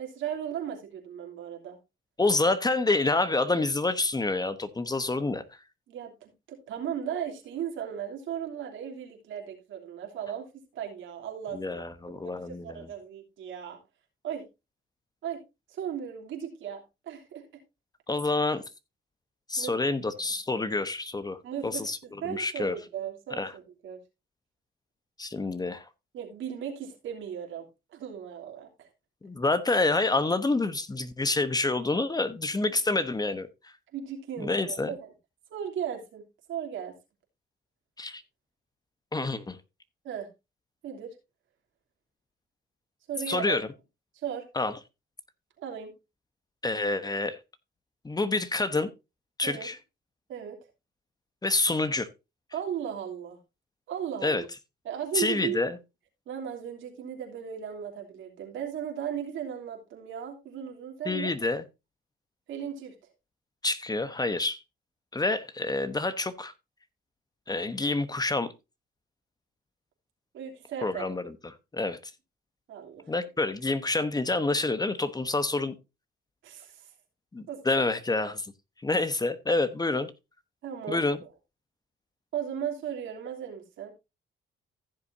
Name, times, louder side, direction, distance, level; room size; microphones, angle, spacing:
voice 1, 0.0-1.8 5.9-13.8 14.2-14.5 15.2-15.4 15.7-17.4 19.6-19.9 21.4-24.0 26.1-28.9 33.9-35.1 35.5-36.9 40.0-40.3 40.8-41.1 43.1-43.6 44.1-44.5 45.6-45.9 49.4-49.7 50.3-50.6 52.5-53.4 53.9-54.5 54.8-55.6 56.3-61.5 62.5-62.9 70.3-71.1 72.7-73.1 76.4-76.9 77.5-77.8 80.6-81.0 82.3-83.9, right 9 dB, 80° right, 3.0 m, -36 dB
voice 2, 2.2-5.4 11.5-12.9 18.1-18.6 19.5-22.7 23.4-23.5 25.2-25.9 29.2-33.7 34.4-35.0 38.0-38.2 39.1-39.6 43.3-43.7 44.5-44.7 46.6-47.4 48.0-48.9 49.4-49.8 51.4-52.1 54.2-54.4 55.1-55.8 61.1-61.6 63.6-64.6 65.1-66.5 67.5-68.5 70.8-71.2 71.7-72.0 73.1-75.7 77.3-78.5 78.8-80.1 80.9-81.2, left 2 dB, 20° left, 1.0 m, -28 dB
15.5 x 7.0 x 2.7 m
cardioid pair, 90°, 20 cm